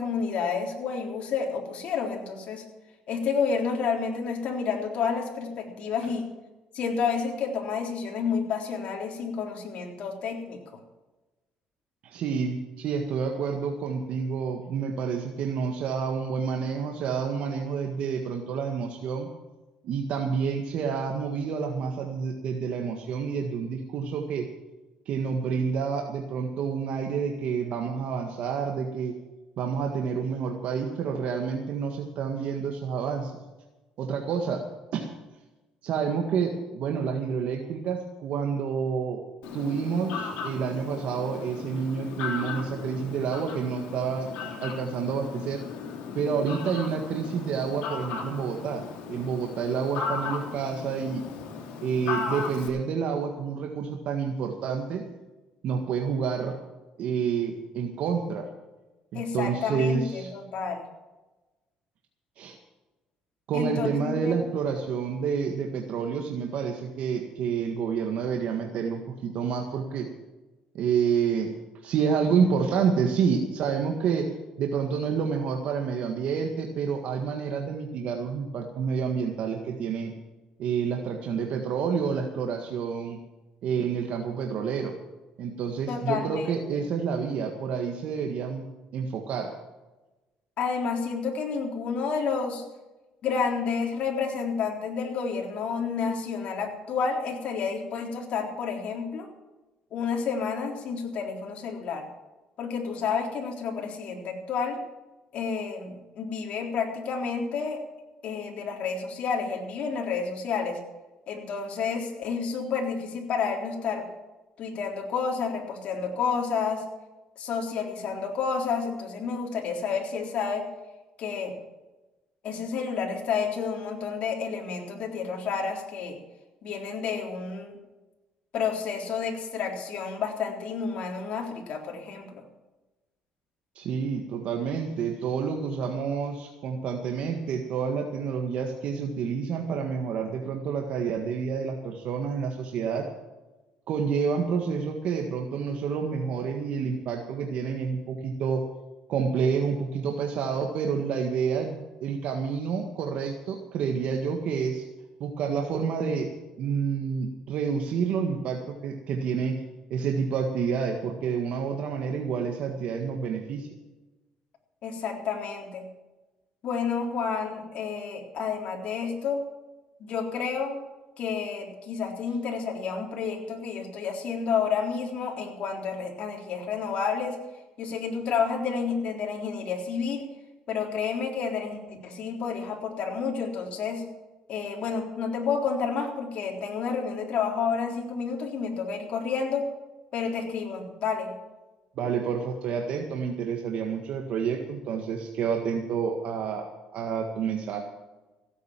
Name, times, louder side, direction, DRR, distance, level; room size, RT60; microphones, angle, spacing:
voice 1, 0.0-2.6 3.1-6.3 6.7-10.6 59.1-60.8 63.5-64.4 85.9-86.8 90.6-92.6 93.2-99.3 99.9-102.1 102.6-104.8 105.3-107.8 108.2-110.8 111.3-114.1 114.6-116.8 117.4-120.7 121.2-121.5 122.4-126.2 126.6-127.8 128.5-132.4 164.8-165.9 166.6-169.4 170.0-170.8 171.2-177.4 177.8-180.3 180.7-184.0 184.5-189.6 190.1-191.3, left 5 dB, 60° left, 1 dB, 3.7 m, -30 dB
voice 2, 12.0-19.3 19.8-24.5 25.0-29.1 29.6-33.4 34.0-34.6 34.9-35.1 35.8-39.2 39.5-45.6 46.1-51.2 51.8-55.0 55.6-56.5 57.0-58.5 59.1-60.3 62.4-62.6 63.5-70.1 70.7-71.6 71.8-80.1 80.6-83.2 83.6-85.0 85.4-88.6 88.9-89.5 133.7-143.1 143.9-148.6 149.1-154.8 155.2-156.3 156.6-159.6 159.9-163.7 192.0-197.9, right 6 dB, 65° right, 3 dB, 1.7 m, -29 dB
Fowl, 39.4-52.7, left 5 dB, 90° left, 3.5 m, -36 dB
16.0 x 9.2 x 7.4 m, 1.1 s
cardioid pair, 110°, 2 cm